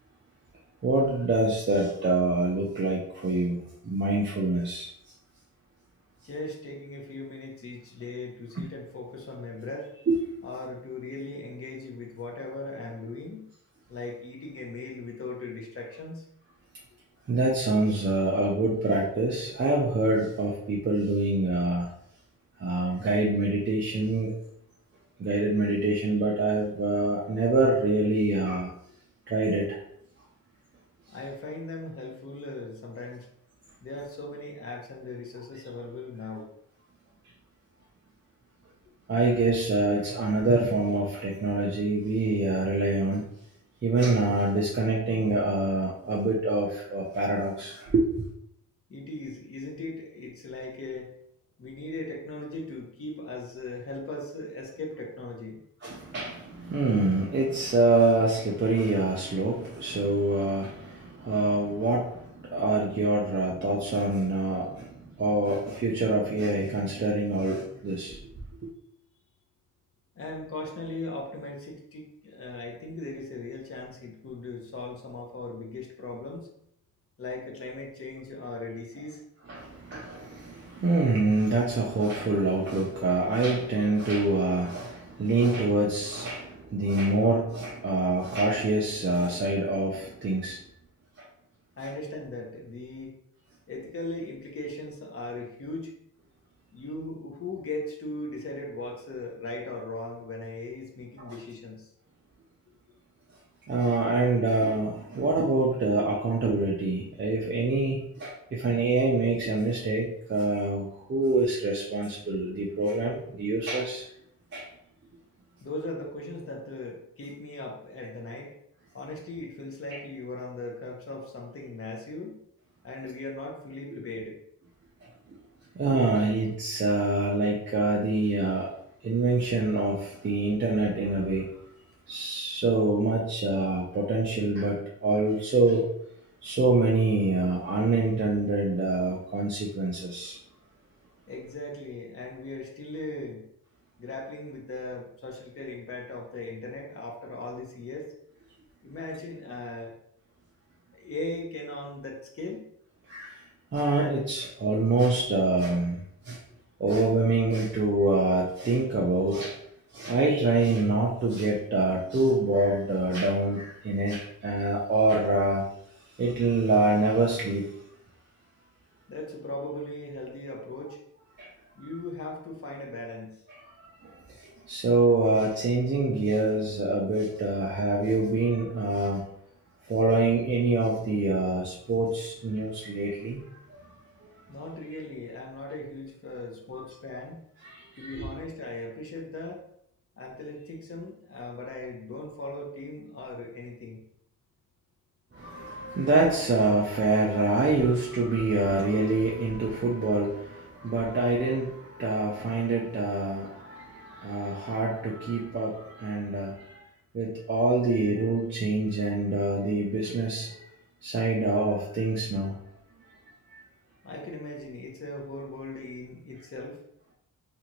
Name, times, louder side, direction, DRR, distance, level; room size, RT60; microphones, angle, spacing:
voice 1, 0.8-4.9 10.1-10.2 17.3-21.9 22.6-24.3 25.2-28.7 29.3-29.8 39.1-43.3 43.8-48.2 55.8-68.2 68.6-68.7 79.5-90.6 91.2-91.3 101.2-101.4 103.7-114.1 114.5-114.7 119.9-120.0 125.0-125.4 125.8-128.7 129.0-131.5 132.1-135.9 136.4-140.4 153.1-153.4 153.7-156.4 156.8-159.6 159.9-165.6 166.2-167.7 171.4-171.5 173.6-179.3 179.9-183.9 187.6-188.2 195.3-206.8 207.1-210.7 211.0-212.6 213.5-213.6, right 2 dB, 35° right, -4 dB, 0.4 m, -26 dB
voice 2, 6.2-10.1 10.4-13.5 13.9-16.3 31.1-33.3 33.8-36.5 48.9-51.1 51.6-55.6 70.2-76.5 77.2-79.2 91.8-93.2 93.7-95.9 96.7-101.9 115.6-118.5 118.9-122.4 122.8-124.4 141.3-143.4 144.0-148.1 148.8-150.0 150.9-152.7 156.3-156.4 169.1-171.0 171.7-173.4 184.5-187.4 188.0-189.6 190.2-194.0 214.0-216.8, left 2 dB, 40° left, 1 dB, 0.7 m, -38 dB
2.9 x 2.5 x 2.9 m, 0.72 s
wide cardioid pair, 160°, 35 cm